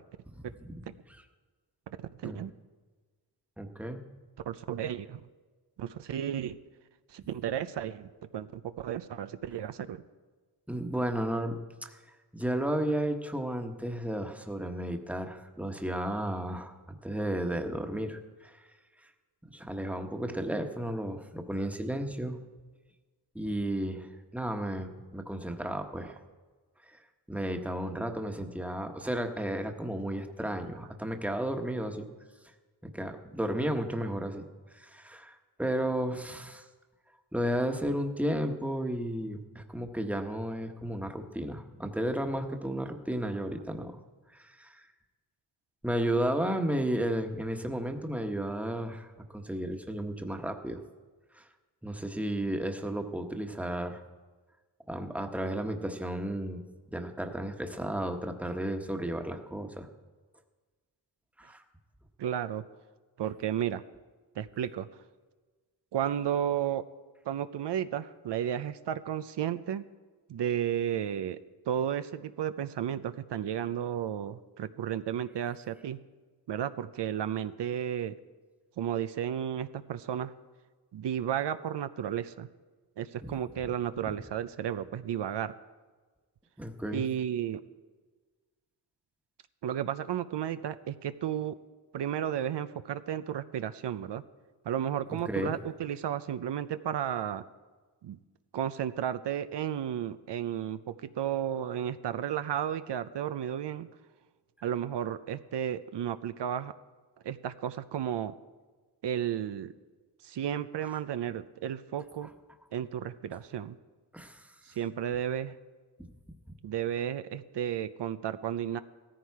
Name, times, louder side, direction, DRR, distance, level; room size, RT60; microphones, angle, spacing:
voice 1, 0.3-0.9 2.2-2.4 3.6-4.0 10.7-11.9 12.3-18.6 19.5-22.4 23.3-26.2 26.9-27.0 27.3-32.1 32.9-34.5 34.7-36.6 37.3-43.9 44.3-44.8 45.8-50.8 51.3-51.5 51.8-54.0 54.9-56.6 56.9-59.9 61.4-61.6 83.2-83.3 86.6-87.0 95.3-95.5 114.1-114.5, right 1 dB, 5° right, 5 dB, 1.2 m, -33 dB
voice 2, 2.0-2.5 4.5-5.2 5.8-6.6 7.1-10.0 62.2-62.6 63.2-63.8 64.4-64.9 65.9-66.8 67.3-69.8 70.3-71.4 71.7-76.0 76.5-78.2 78.8-80.3 80.9-82.5 83.0-85.5 86.9-87.6 89.6-91.5 91.9-94.2 94.6-97.4 98.0-98.2 98.5-103.9 104.6-106.7 107.2-108.3 109.0-109.7 110.2-112.3 112.7-113.8 114.7-115.5 116.6-118.8, right 10 dB, 85° right, 12 dB, 0.6 m, -33 dB
16.0 x 14.5 x 4.8 m, 1.3 s
wide cardioid pair, 85°, 41 cm